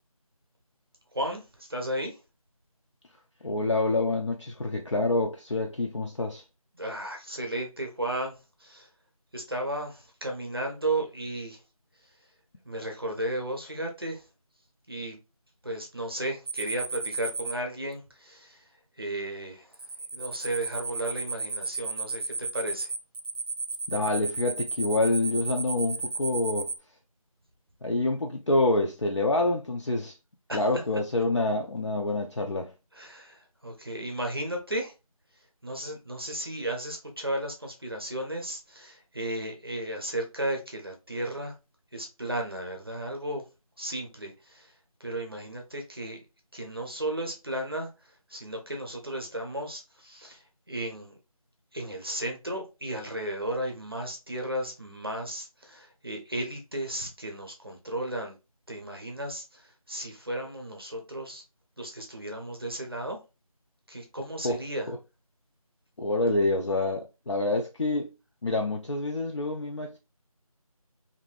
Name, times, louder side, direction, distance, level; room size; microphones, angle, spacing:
voice 1, 1.1-2.2 6.8-8.9 9.3-11.6 12.6-14.3 14.9-15.2 15.6-18.6 19.0-19.8 20.1-22.9 30.5-30.6 32.9-34.9 35.6-41.5 41.9-43.4 43.8-44.7 45.0-46.2 46.5-50.4 50.7-51.2 51.7-58.4 58.7-61.4 61.8-63.2 63.9-64.9, right 1 dB, 40° right, 0.6 m, -34 dB
voice 2, 3.4-6.4 23.9-26.7 27.8-30.2 30.5-32.7 64.4-64.6 66.0-68.1 68.4-70.0, left 2 dB, 50° left, 0.4 m, -27 dB
sound 1, 16.5-17.5 19.7-26.8, right 3 dB, 90° right, 0.6 m, -33 dB
2.6 x 2.5 x 3.2 m
figure-of-eight pair, 175°, 19 cm